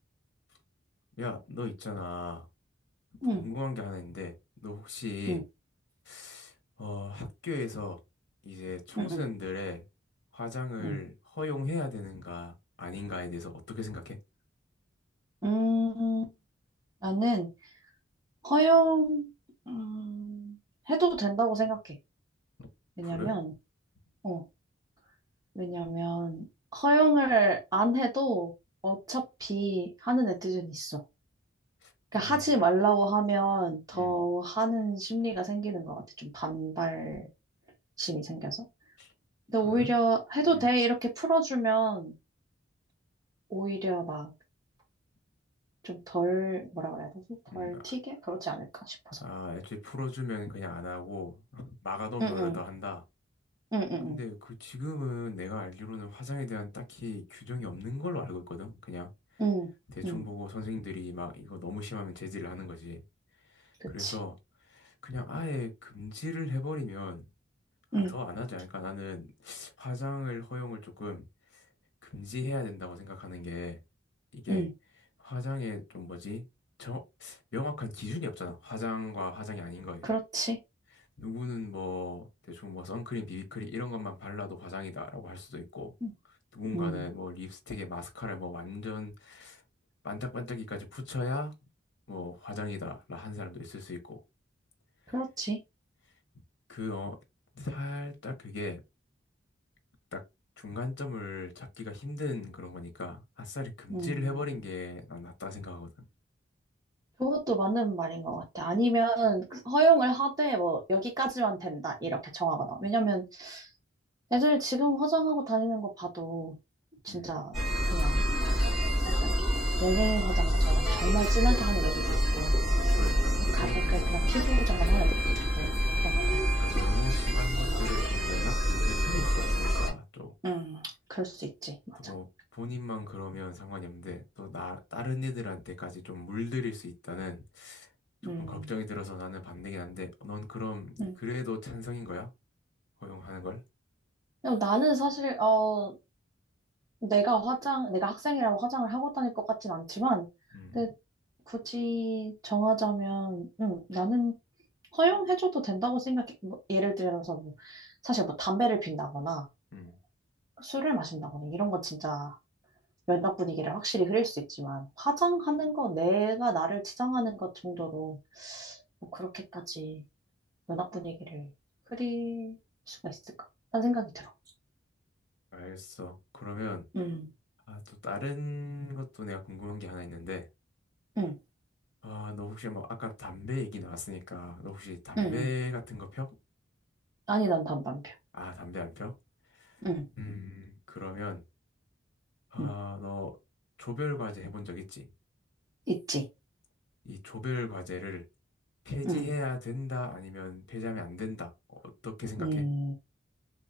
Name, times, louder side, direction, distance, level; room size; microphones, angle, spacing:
voice 1, 1.2-2.5 3.3-4.4 4.6-5.4 6.1-8.0 8.4-9.8 10.3-14.2 22.6-22.7 23.0-23.3 31.8-31.9 32.2-32.4 33.9-34.1 39.0-39.1 39.6-40.0 40.5-40.7 47.5-47.8 49.2-53.0 54.1-59.1 60.0-63.0 63.5-64.4 64.7-67.2 68.1-71.2 71.5-71.6 72.0-73.8 74.3-74.7 75.2-76.5 76.8-80.1 81.2-85.9 86.5-89.6 90.0-91.5 92.1-94.2 96.7-97.2 97.5-98.8 100.1-100.2 100.6-105.9 117.1-117.3 123.0-124.1 126.6-130.3 131.9-132.3 132.5-137.9 138.2-142.3 143.0-143.6 150.5-150.9 159.7-160.0 175.5-176.8 177.7-180.5 182.0-186.3 188.3-189.1 189.6-189.8 190.2-191.4 192.5-193.3 193.8-195.1 197.0-198.2 198.8-202.7, left 3 dB, 65° left, 1.0 m, -38 dB
voice 2, 15.4-16.3 17.0-17.5 18.4-19.3 19.7-20.6 20.9-21.9 23.0-23.5 24.2-24.4 25.5-26.5 26.7-28.5 28.8-31.0 32.1-37.3 38.0-38.6 39.5-42.1 43.5-44.3 45.8-47.1 47.5-49.2 52.2-52.6 53.7-54.2 59.4-59.7 60.0-60.2 63.8-64.1 67.9-68.1 74.5-74.7 80.0-80.6 86.0-86.1 86.7-87.0 95.1-95.6 103.9-104.5 107.2-113.7 114.3-116.6 117.0-117.5 117.9-118.3 118.6-118.8 119.2-119.3 119.8-122.5 123.5-125.7 126.0-126.4 130.4-132.1 138.2-138.7 141.0-141.1 144.4-146.0 147.0-150.3 150.7-150.9 151.5-154.3 154.9-159.5 160.6-162.4 163.1-168.8 169.1-170.0 170.7-171.5 171.9-172.6 172.9-173.2 173.7-174.3 176.9-177.3 181.2-181.3 185.2-185.5 187.3-188.1 189.8-190.0 192.6-192.7 195.9-196.2 199.0-199.3 202.4-202.9, right 2 dB, 20° right, 1.2 m, -29 dB
sound 1, 117.5-129.9, equal, ahead, 1.7 m, -27 dB
3.3 x 3.1 x 2.7 m
head